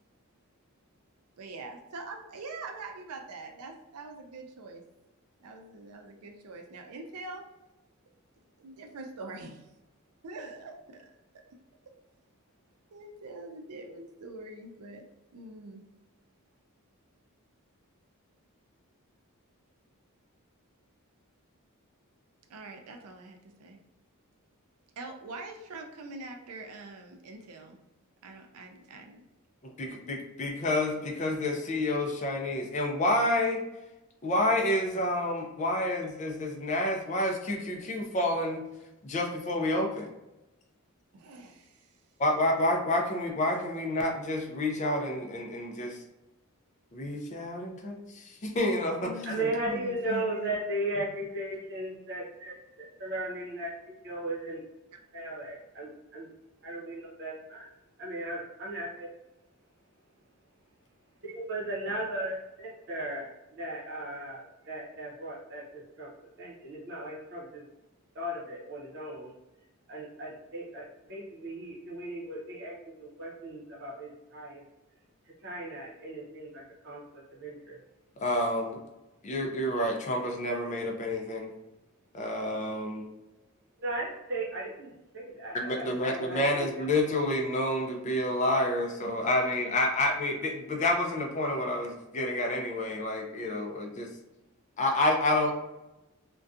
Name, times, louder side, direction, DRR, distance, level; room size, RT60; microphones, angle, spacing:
voice 1, 1.4-4.8 5.4-7.4 8.6-9.7 10.2-11.1 12.9-15.0 15.3-15.8 22.5-23.8 25.0-27.8 28.2-29.2 41.1-42.0 49.0-50.5, right 2 dB, 90° right, 3 dB, 0.5 m, -44 dB
voice 2, 29.8-33.6 34.2-38.6 39.0-40.1 42.2-46.0 46.9-49.5 78.2-78.8 79.2-81.5 82.1-83.1 85.5-94.1 94.8-95.5, left 1 dB, 35° left, 2 dB, 0.4 m, -29 dB
voice 3, 49.2-53.7 54.0-54.6 55.1-56.3 56.6-57.7 58.0-59.1 61.2-67.6 68.1-69.3 69.9-74.6 75.2-77.8 83.8-87.0, right 1 dB, 50° right, -4 dB, 0.7 m, -37 dB
2.6 x 2.2 x 2.4 m, 0.98 s
head